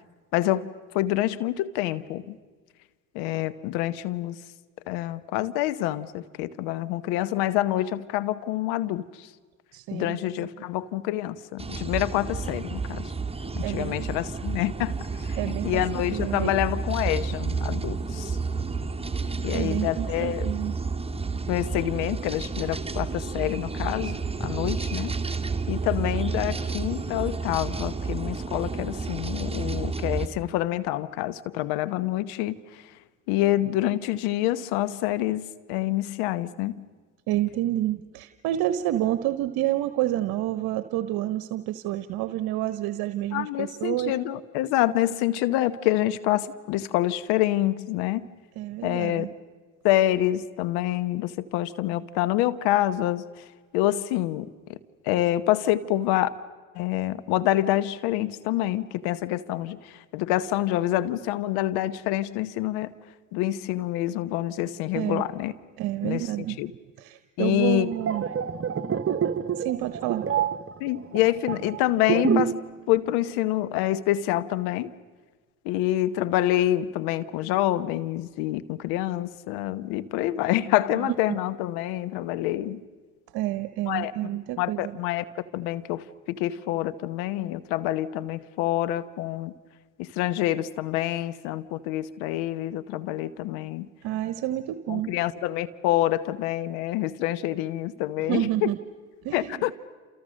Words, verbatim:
Mas eu, foi durante muito tempo, é, durante uns é, quase dez anos eu fiquei trabalhando com criança, mas à noite eu ficava com adultos. Sim. Durante o dia eu ficava com criança, de primeira a quarta série, no caso. Antigamente é. era assim, né? É e à noite eu trabalhava com EJA, adultos. E aí até no esse segmento, que era de primeira a quarta série, no caso, à noite, né? E também da quinta a oitava, porque uma escola que era assim, o, que é ensino fundamental, no caso, que eu trabalhava à noite e, e durante o dia só as séries é, iniciais, né? Eu entendi. Mas deve ser bom, todo dia é uma coisa nova, todo ano são pessoas novas, né? Ou às vezes as mesmas ah, nesse pessoas. Sentido, exato, nesse sentido é, porque a gente passa por escolas diferentes, né? É, é, séries também, você pode também optar. No meu caso, eu assim, é, eu passei por é, modalidades diferentes também, que tem essa questão de educação de jovens adultos, é uma modalidade diferente do ensino, né? do ensino mesmo, vamos dizer assim, regular, é, né? É nesse sentido. E... Vou... Sim, pode falar. E, aí, e também fui para o ensino é, especial também, e trabalhei também com jovens e com criança, e por aí vai. Até maternal também, trabalhei. É, é, uma, é uma, uma época também que eu fiquei fora também, eu trabalhei também fora com estrangeiros também, ensinando português para eles, eu trabalhei também. Ah, isso é muito bom. Com crianças também fora também, né? Estrangeirinhos também.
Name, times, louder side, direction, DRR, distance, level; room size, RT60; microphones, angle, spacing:
voice 1, 0.3-2.4 3.1-4.4 4.9-9.3 9.9-13.1 13.6-14.9 15.3-18.3 19.4-20.5 21.5-25.1 25.7-32.9 33.3-36.9 43.3-48.3 48.8-49.3 49.8-53.4 53.7-54.8 55.0-56.3 56.7-62.9 63.3-65.5 66.0-66.3 66.6-66.7 67.4-67.9 70.8-72.5 72.9-74.9 75.6-82.8 83.9-84.1 84.6-85.2 85.5-89.5 90.0-93.9 94.9-98.7 99.3-99.8, left 14 dB, 75° left, 15 dB, 1.1 m, -27 dB
voice 2, 9.7-10.5 13.6-14.1 15.4-16.5 19.5-20.8 37.3-44.2 48.6-49.3 64.9-65.3 65.8-66.6 67.0-68.2 69.6-70.3 81.0-81.4 83.3-85.0 94.0-95.1 98.3-98.8 99.2-99.6, right 14 dB, 65° right, 11 dB, 1.0 m, -29 dB
sound 1, 11.6-30.3, right 4 dB, 15° right, 2.0 m, -31 dB
sound 2, 67.8-72.7 72.9-73.2, right 7 dB, 35° right, 1.3 m, -27 dB
29.5 x 28.0 x 6.4 m, 1.5 s
hypercardioid pair, 55°, 39 cm